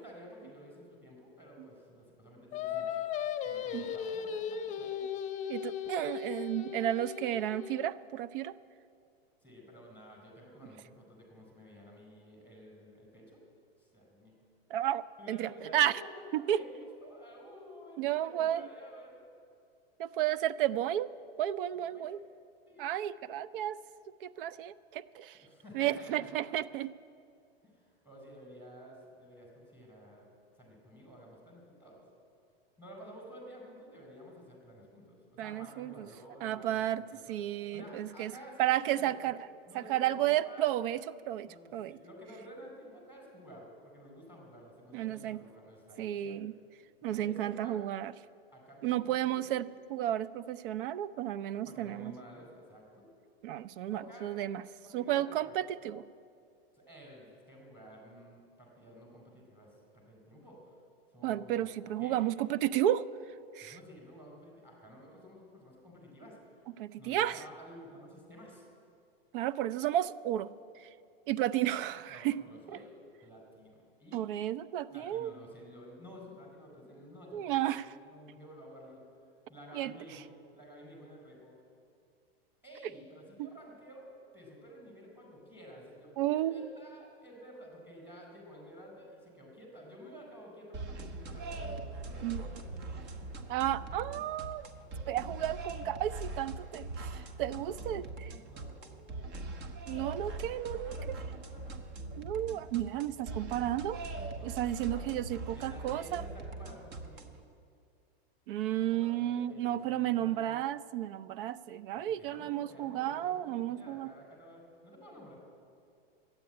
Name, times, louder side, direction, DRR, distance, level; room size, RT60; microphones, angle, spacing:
voice 1, 0.0-3.0 3.4-4.9 9.4-13.4 13.8-14.3 15.2-19.2 21.9-22.3 22.6-22.9 23.3-23.6 25.3-26.3 27.6-30.3 30.6-32.0 32.8-36.8 37.1-37.3 37.7-39.3 39.7-40.7 41.4-46.4 47.1-47.8 48.5-49.5 51.6-53.1 53.9-54.3 54.8-55.5 56.7-60.7 61.1-61.7 62.0-62.2 63.6-66.4 67.0-68.7 71.7-71.8 72.1-73.0 73.2-74.3 74.9-77.8 78.0-79.0 79.5-81.6 82.6-84.1 84.3-91.8 92.0-94.0 94.7-95.2 97.5-98.0 98.4-99.0 99.6-101.9 104.3-105.2 105.5-107.3 108.8-110.6 112.0-115.4, equal, 5° right, -1 dB, 4.3 m, -52 dB
Singing, 2.5-7.9, left 8 dB, 25° left, 0.9 m, -37 dB
voice 2, 5.5-8.5 14.7-15.9 16.3-16.6 18.0-18.7 20.0-21.1 21.4-22.2 22.8-23.8 24.2-25.4 25.7-26.9 35.4-36.1 36.4-37.0 37.3-38.3 38.6-39.4 39.7-42.0 44.9-45.4 46.0-46.5 47.0-48.1 48.8-49.6 49.9-52.1 53.4-54.6 54.9-56.0 61.2-63.1 63.5-63.8 66.8-67.4 69.3-70.9 71.3-72.4 72.7-72.8 74.1-75.3 77.3-77.9 79.7-79.9 83.4-83.5 86.2-86.7 92.2-92.4 93.5-94.7 95.1-98.3 99.9-101.2 102.1-104.0 104.4-106.2 108.5-114.1, right 12 dB, 60° right, 17 dB, 0.6 m, -32 dB
sound 1, 90.7-107.4, right 2 dB, 35° right, 1.1 m, -42 dB
12.5 x 9.0 x 9.6 m, 2.4 s
hypercardioid pair, 130°, 31 cm